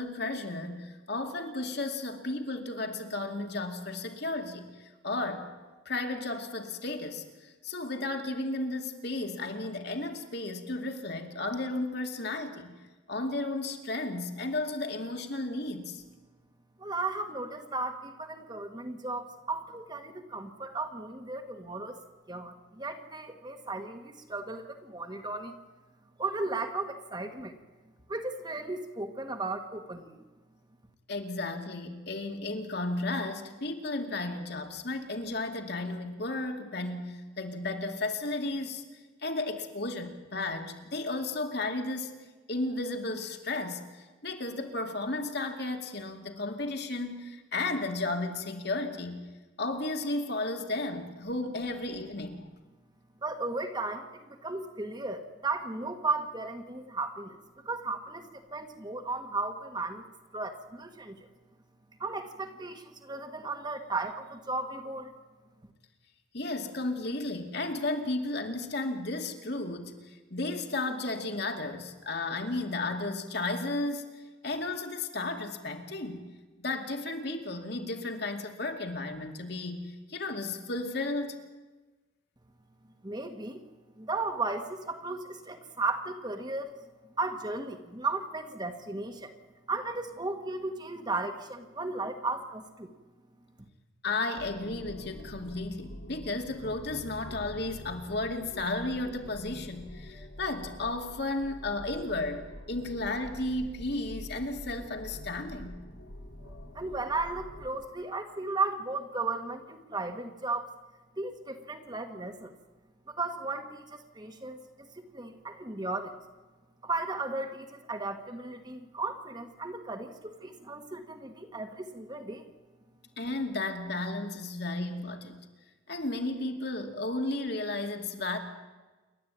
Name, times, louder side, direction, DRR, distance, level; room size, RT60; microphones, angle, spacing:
voice 1, 0.0-5.5 5.9-12.7 13.1-16.0 31.1-38.8 39.2-42.1 42.5-49.2 49.6-52.4 66.3-74.1 74.4-76.3 76.6-81.4 94.0-105.8 123.2-125.4 125.9-128.4, left 2 dB, 55° left, 4 dB, 2.5 m, -34 dB
voice 2, 16.8-22.0 22.3-25.5 26.2-27.6 28.1-30.2 53.2-57.4 57.6-60.0 60.3-61.3 62.0-65.1 83.0-83.7 83.9-86.8 87.2-89.3 89.7-92.9 93.6-93.7 105.9-106.0 106.7-110.7 111.2-112.5 113.1-116.1 116.8-122.5, right 3 dB, 20° right, 6 dB, 1.6 m, -35 dB
sound 1, 94.3-107.7, equal, 80° left, 2.9 m, -46 dB
28.0 x 12.0 x 9.5 m, 1.2 s
head